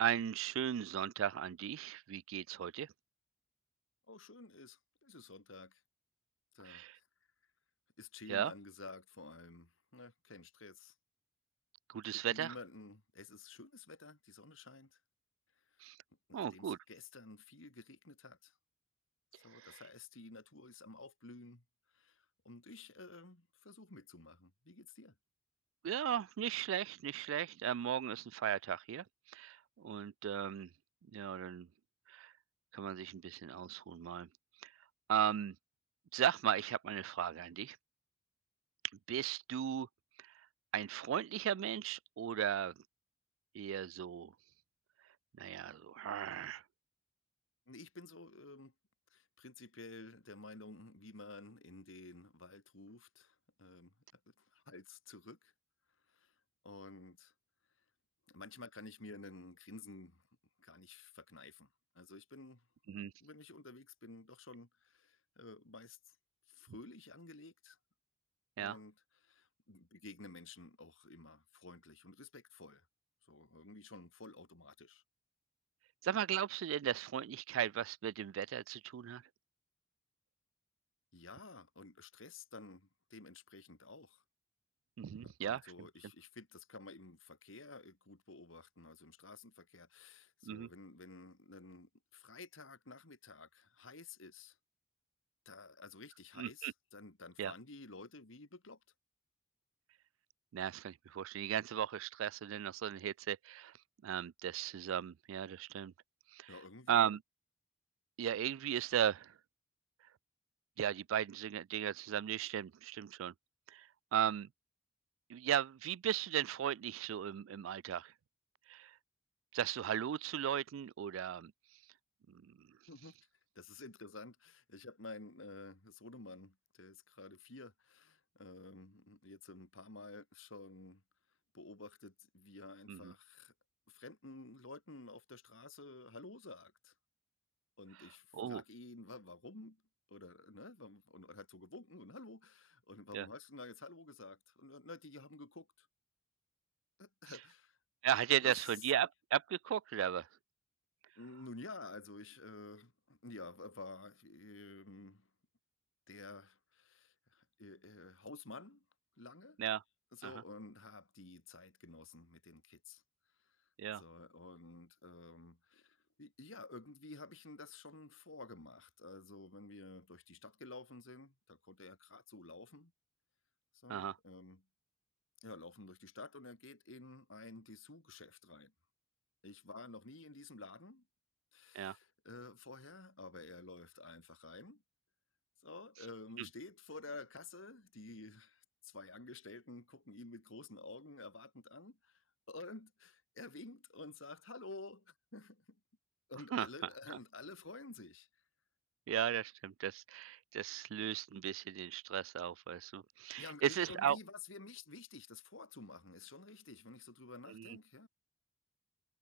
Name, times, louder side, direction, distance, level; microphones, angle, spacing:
voice 1, 0.0-2.9 6.7-6.9 8.3-8.5 11.9-12.5 15.8-16.0 16.3-16.8 19.5-19.8 25.8-29.0 29.3-30.7 31.1-31.7 32.1-32.3 32.7-34.3 35.1-35.6 36.1-37.8 39.1-39.9 40.7-42.7 43.5-44.3 45.4-46.6 62.9-63.1 68.6-68.8 76.0-79.2 85.0-85.6 90.5-90.7 96.4-96.7 97.4-97.5 100.5-103.7 104.0-105.9 106.3-106.5 106.9-107.2 108.2-109.3 110.8-113.3 113.7-113.8 114.1-114.5 115.3-118.1 118.7-118.9 119.5-121.5 132.9-133.1 138.3-138.6 143.1-143.3 148.0-150.3 159.6-159.8 160.2-160.3 163.8-164.0 173.9-174.1 181.7-182.0 186.4-186.5 196.5-196.7 199.1-204.2 207.5-207.8, right 9 dB, 85° right, 0.3 m, -36 dB
voice 2, 4.1-5.8 6.5-7.0 8.0-10.9 12.1-15.0 16.3-18.5 19.4-21.6 21.9-25.1 47.7-48.7 49.1-53.9 54.4-55.5 56.1-56.3 56.6-57.3 58.3-60.2 60.6-61.7 61.9-66.0 66.5-67.8 68.6-72.8 73.3-75.0 81.1-84.2 85.2-94.6 95.5-98.8 106.5-107.1 122.9-123.1 123.5-131.0 131.5-133.5 133.9-136.9 137.8-139.8 140.1-145.9 147.0-147.7 148.3-148.6 151.2-155.3 156.1-158.8 159.2-159.6 160.1-163.0 163.9-172.9 173.8-174.6 175.4-178.7 179.4-181.0 181.5-184.8 185.6-192.2 192.5-195.8 196.3-198.3 203.4-208.1, left 3 dB, 90° left, 2.5 m, -52 dB
head